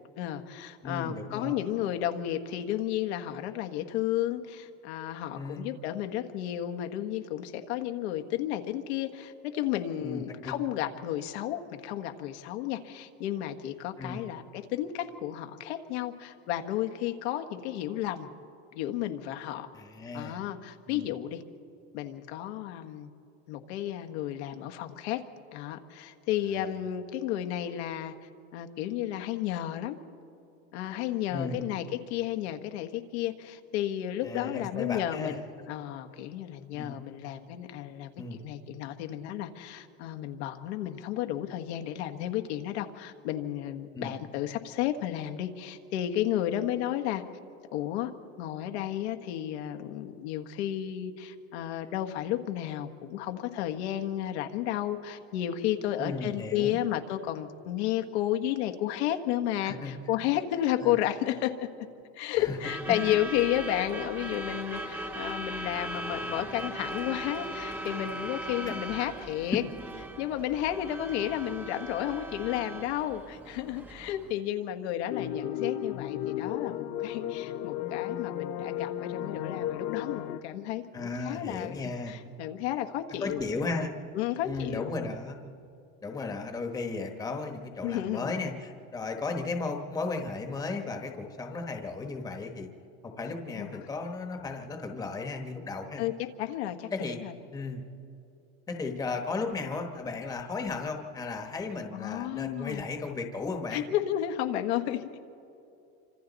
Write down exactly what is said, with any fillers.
Ờ, Ừm, ờ, đúng có rồi. những người đồng nghiệp thì đương nhiên là họ rất là dễ thương, ờ, họ cũng giúp Ừm. đỡ mình rất nhiều, mà đương nhiên cũng sẽ có những người tính này tính kia. Nói chung mình Ừm, tất nhiên. không gặp người xấu, mình không gặp người xấu nha, nhưng mà chỉ có cái Ừm. là cái tính cách của họ khác nhau và đôi khi có những cái hiểu lầm giữa mình và họ. À, Đó, ví ừm. dụ đi, mình có, ờm, một cái, a, người làm ở phòng khác, đó, thì, À. ừm, cái người này là, ờ, kiểu như là, hay nhờ lắm, ờ, hay nhờ cái Ừm. này cái kia, hay nhờ cái này cái kia, thì lúc À, đó hay là sai mới vặt nhờ mình, ha. ờ, kiểu như là, nhờ Ừm. mình làm cái n à, làm cái Ừm. chuyện này chuyện nọ thì mình nói là "Ờ, mình bận lắm, mình không có đủ thời gian để làm thêm cái chuyện đó đâu, mình ờ, Ừm. bạn tự sắp xếp mà làm đi." Thì cái người đó mới nói là "Ủa, ngồi ở đây á thì, ờ, nhiều khi, ờ, đâu phải lúc nào cũng hổng có thời gian, a, rảnh đâu, nhiều khi tôi ở Ừm, mình trên kia hiểu. á mà tôi còn nghe cô ở dưới này cô hát nữa mà, cô hát tức là cô À. rảnh." Tại nhiều khi á bạn, ờ, ví dụ mình, ờ, mình làm mà mệt mỏi căng thẳng quá thì mình cũng có khi là mình hát thiệt, nhưng mà mình hát thì đâu có nghĩa là mình rảnh rỗi hông có chuyện làm đâu. Thì nhưng mà người đó lại nhận xét như vậy, thì đó là một cái một cái mà mình đã gặp ở trong cái chỗ làm và lúc đó mình cũng cảm thấy cũng khá À, là, hiểu nha. ờ, cũng khá là khó Nó khó chịu. chịu ha. Ừm, khó Ừm, đúng chịu. rồi đó. Đúng rồi đó, đôi khi, à, có những cái chỗ làm mới nè, rồi có những cái môi mối quan hệ mới và cái cuộc sống nó thay đổi như vậy thì hông phải lúc Đúng nào thì rồi. có nó nó phải là nó thuận lợi ha, như lúc đầu ha. Ừ, chắc chắn rồi, chắc Thế chắn thì rồi. ừm, thế thì, ờ, có lúc nào á là bạn là hối hận hông? Hay là thấy mình là nên quay Có. lại cái công việc cũ hông bạn? Hông bạn ơi.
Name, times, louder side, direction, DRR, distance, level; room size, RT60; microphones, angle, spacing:
voice 1, 0.2-18.3 18.7-19.7 20.1-21.4 21.9-23.1 23.5-25.2 25.5-28.1 28.5-30.0 30.7-35.4 35.7-47.2 47.7-48.1 48.4-61.9 62.1-69.6 70.2-83.7 84.1-84.9 87.8-88.3 93.5-93.8 96.0-96.9 97.2-97.3 101.9-102.9 103.7-105.3, left 12 dB, 85° left, 6 dB, 1.5 m, -32 dB
voice 2, 0.8-1.6 5.3-5.6 10.0-10.5 14.0-14.2 19.7-20.4 20.9-21.1 26.5-26.7 31.3-31.6 34.2-35.4 36.7-37.0 38.2-38.4 43.9-44.1 56.0-56.8 59.6-59.9 60.8-60.9 62.3-62.6 62.9-63.2 68.7-68.8 69.5-69.6 80.9-82.2 83.2-83.9 84.4-85.4 86.0-92.7 93.0-96.0 96.9-97.2 97.5-97.8 98.7-103.8, left 3 dB, 10° left, 4 dB, 1.0 m, -35 dB
Truck / Alarm, 62.4-74.3, right 1 dB, 5° right, 0.7 m, -39 dB
sound 1, 75.1-80.4, left 11 dB, 50° left, 0.7 m, -34 dB
27.5 x 25.5 x 4.1 m, 2.7 s
cardioid pair, 180°, 33 cm